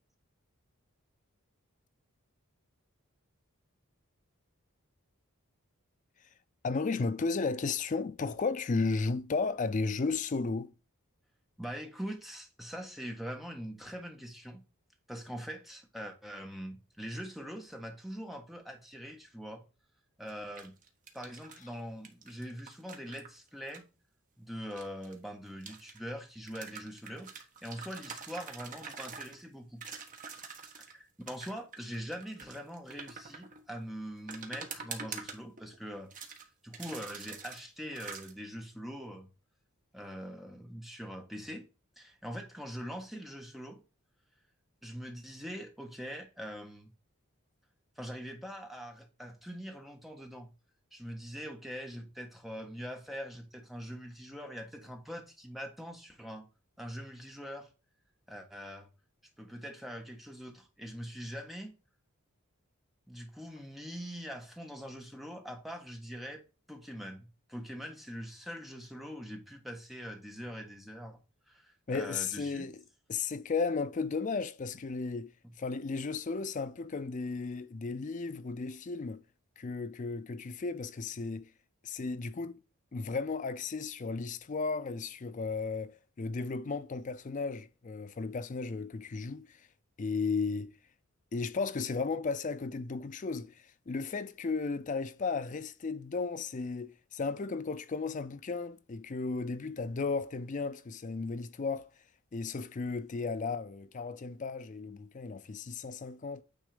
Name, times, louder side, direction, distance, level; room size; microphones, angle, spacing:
voice 1, 6.6-10.7 71.9-72.8 73.1-75.3 75.6-79.2 79.6-81.5 81.8-82.6 82.9-89.7 90.0-90.7 91.3-101.9 102.3-106.4, left 4 dB, 35° left, 0.4 m, -34 dB
voice 2, 11.6-14.6 15.1-19.6 20.2-20.7 21.1-23.8 24.4-29.8 30.8-39.3 39.9-41.7 42.0-43.8 44.8-46.9 48.0-50.5 50.9-56.4 56.8-57.7 58.3-58.9 59.4-61.7 63.1-66.4 66.7-71.2 71.5-72.6, equal, ahead, 1.4 m, -43 dB
sound 1, 20.3-21.7 22.0-23.8 24.7-26.0 26.5-29.4 29.8-30.9 31.3-33.6 34.3-35.7 36.1-36.4 36.7-37.6 37.9-38.3, right 5 dB, 35° right, 1.3 m, -45 dB
9.3 x 3.8 x 5.1 m
head